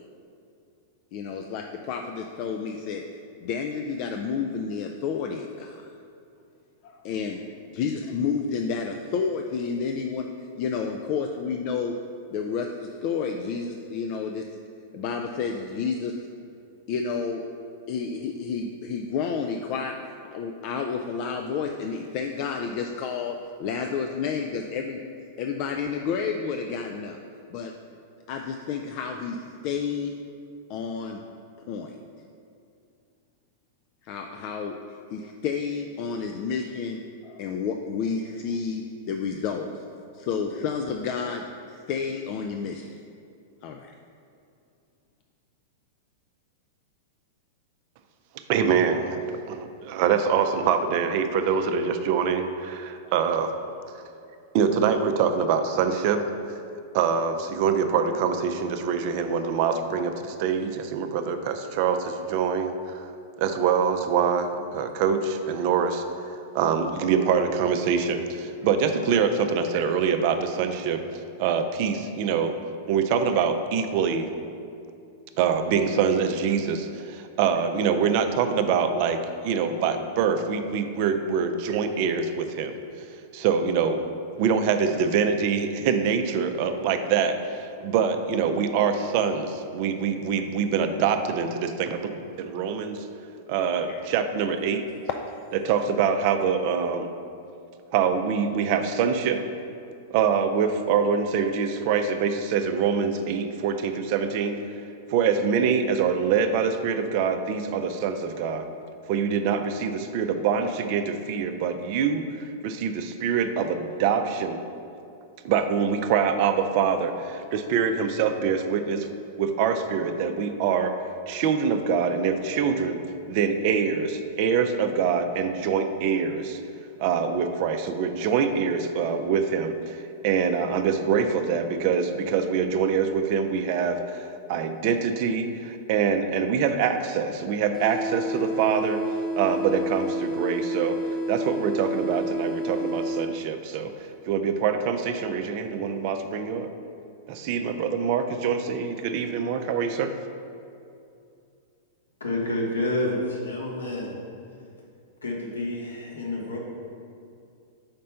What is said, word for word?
You know, it's like the prophet told me, said, Daniel, you got to move in the authority of God. And Jesus moved in that authority, and then he went, you know, of course, we know the rest of the story. Jesus, you know, this, the Bible says Jesus, you know, he, he, he groaned, he cried out with a loud voice, and he, thank God he just called Lazarus' name, because every, everybody in the grave would have gotten up. But I just think how he stayed on point. How, how he stayed on his mission, and what we see the results. So, sons of God, stay on your mission. All right. Amen. Uh, that's awesome, Papa Dan. Hey, for those that are just joining, uh, you know, tonight we're talking about sonship. Uh, so, you want to be a part of the conversation? Just raise your hand. One of the mods will bring you up to the stage. I see my brother, Pastor Charles, has joined, as well as why uh, Coach and Norris. Um, you can be a part of the conversation. But just to clear up something I said earlier about the sonship uh, piece, you know, when we're talking about equally uh, being sons as Jesus, uh, you know, we're not talking about like, you know, by birth. We, we, we're, we're joint heirs with him. So, you know, we don't have his divinity and nature uh, like that. But, you know, we are sons. We, we, we, we've been adopted into this thing. In Romans uh, chapter number eight, that talks about how the um, how we, we have sonship uh, with our Lord and Savior Jesus Christ. It basically says in Romans eight, fourteen through seventeen, for as many as are led by the Spirit of God, these are the sons of God. For you did not receive the spirit of bondage again to fear, but you received the spirit of adoption, by whom we cry, Abba, Father. The Spirit himself bears witness with our spirit that we are children of God, and if children, then heirs, heirs of God and joint heirs uh, with Christ. So we're joint heirs uh, with him. And uh, I'm just grateful for that because, because we are joint heirs with him, we have identity and, and we have access. We have access to the Father, uh, but it comes through grace. So that's what we're talking about tonight. We're talking about sonship. So if you want to be a part of the conversation, raise your hand and one of the boss will bring you up. I see my brother Mark is joining us. Good evening, Mark. How are you, sir? Good, good, good, gentlemen. Good to be in the room.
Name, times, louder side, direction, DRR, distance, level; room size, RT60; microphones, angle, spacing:
voice 1, 1.1-3.0 3.4-5.9 6.8-7.4 7.7-10.3 10.6-11.9 12.3-14.6 14.9-16.3 16.9-17.4 17.9-25.0 25.4-27.2 27.5-27.7 28.3-30.2 30.7-31.2 31.7-32.0 34.0-34.8 35.1-39.8 40.1-43.0 43.6-43.9 84.9-85.0 93.9-94.0, left 5 dB, 45° left, 4 dB, 0.3 m, -30 dB
voice 2, 48.5-49.2 49.5-53.5 54.5-56.2 56.9-63.1 63.4-66.0 66.5-71.0 71.4-72.5 72.9-74.3 75.4-79.2 79.4-82.7 83.3-84.0 84.4-93.0 93.5-94.8 95.6-97.1 97.9-99.4 100.1-104.6 105.1-108.7 109.1-114.6 115.4-119.1 119.4-120.9 121.3-123.0 123.3-126.6 127.0-139.0 139.3-141.0 141.3-146.7 147.3-150.1, right 6 dB, 50° right, 7 dB, 0.5 m, -25 dB
sound 1, 137.7-143.7, right 1 dB, 5° left, 1.0 m, -30 dB
voice 3, 152.2-154.1 155.2-156.6, left 1 dB, 80° left, -3 dB, 1.3 m, -29 dB
5.1 x 4.2 x 5.6 m, 2.5 s
figure-of-eight pair, 95°, 0 cm